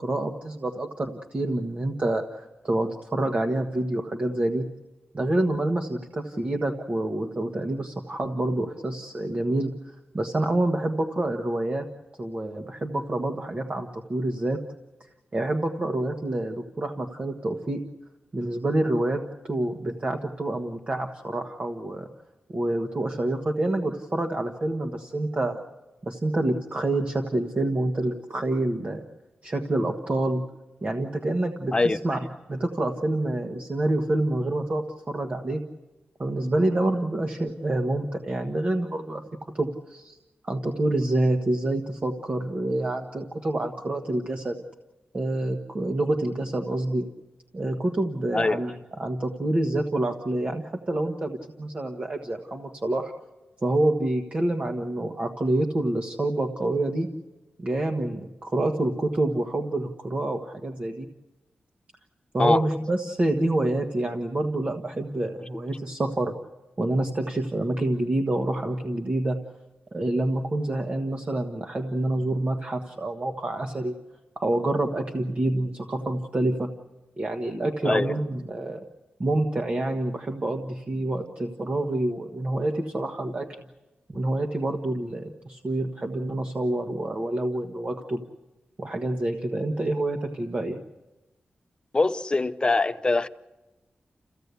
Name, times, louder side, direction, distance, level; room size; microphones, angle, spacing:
voice 1, 0.0-4.7 5.1-11.9 12.2-14.6 15.3-17.8 18.3-22.1 22.5-25.6 26.0-29.0 29.4-30.4 30.8-32.2 32.5-35.6 36.2-39.2 39.5-40.2 40.4-44.6 45.1-47.1 47.5-53.1 53.6-57.1 57.6-61.1 62.3-66.3 66.8-69.4 69.9-74.0 74.4-76.7 77.2-78.8 79.2-83.5 84.1-88.2 88.8-90.8, right 1 dB, 35° right, 1.4 m, -27 dB
voice 2, 91.9-93.3, left 3 dB, 25° left, 0.7 m, -23 dB
28.5 x 16.0 x 8.3 m
wide cardioid pair, 130°, 4 cm